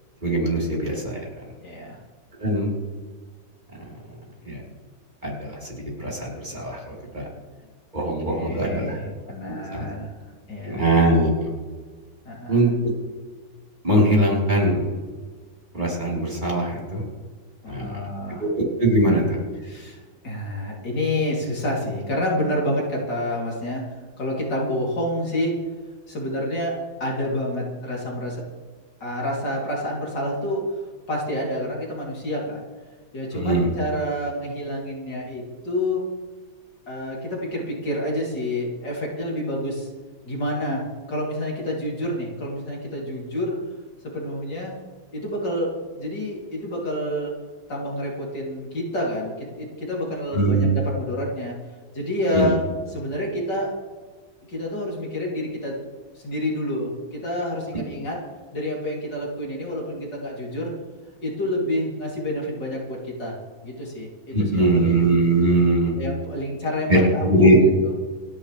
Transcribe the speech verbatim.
Sebagai manusia biasa ya kan. Dan, eee, ya adalah sedikit perasaan bersalah kalau kita bohong-bohong itu adalah salah satu benar, iya. nah, Heeh. untuk menghilangkan perasaan bersalah itu, eee, itu Heeh. itu gimana tuh? Ya, ini susah sih, karena bener banget kata Masnya, kalau kita bohong sih sebenarnya ada banget rasa merasa eee, rasa perasaan bersalah tuh pasti ada, karena kita manusia kan. Ya cuman Mhm. cara ngehilanginnya itu, eee, kita pikir-pikir aja sih efeknya lebih bagus gimana. Kalau misalnya kita jujur nih, kalau misalnya kita jujur sepenuhnya, itu bakal jadi itu bakal tambah ngerepotin kita kan, kit it kita bakal lebih banyak dapat Mmm. mudaratnya. Jadi ya Mhm. sebenarnya kita kita tuh harus mikirin diri kita sendiri dulu. Kita harus Mhm. ingat-ingat dari apa yang kita lakuin ini walaupun kita nggak jujur, itu lebih ngasih benefit banyak buat kita, gitu sih. Itu sih yang paling yang Mhm. paling cara yang paling ampuh Jadi gitu.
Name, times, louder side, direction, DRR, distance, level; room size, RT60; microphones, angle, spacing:
voice 1, 0.2-1.5 2.4-2.7 4.4-4.6 5.2-7.3 7.9-9.0 9.4-9.8 10.6-11.5 12.5-12.7 13.8-14.9 15.7-17.0 17.7-18.1 18.4-19.4 33.3-33.7 50.3-50.7 52.3-52.5 57.7-57.8 64.3-65.9 66.9-67.6, right 1 dB, 25° right, -4 dB, 4.1 m, -21 dB
voice 2, 1.6-2.0 8.3-10.1 10.5-10.9 12.2-12.7 17.6-18.5 19.6-23.8 24.2-25.6 26.1-28.4 29.0-30.6 31.1-32.7 33.1-36.0 36.9-39.9 40.2-43.6 44.0-44.8 45.1-47.3 47.7-51.6 51.9-52.6 52.9-53.7 54.5-55.8 56.2-58.2 58.5-60.7 61.2-63.3 63.6-65.1 65.9-67.5, left 1 dB, 75° left, -4 dB, 4.0 m, -28 dB
27.5 x 11.0 x 3.4 m, 1.4 s
omnidirectional pair, 1.9 m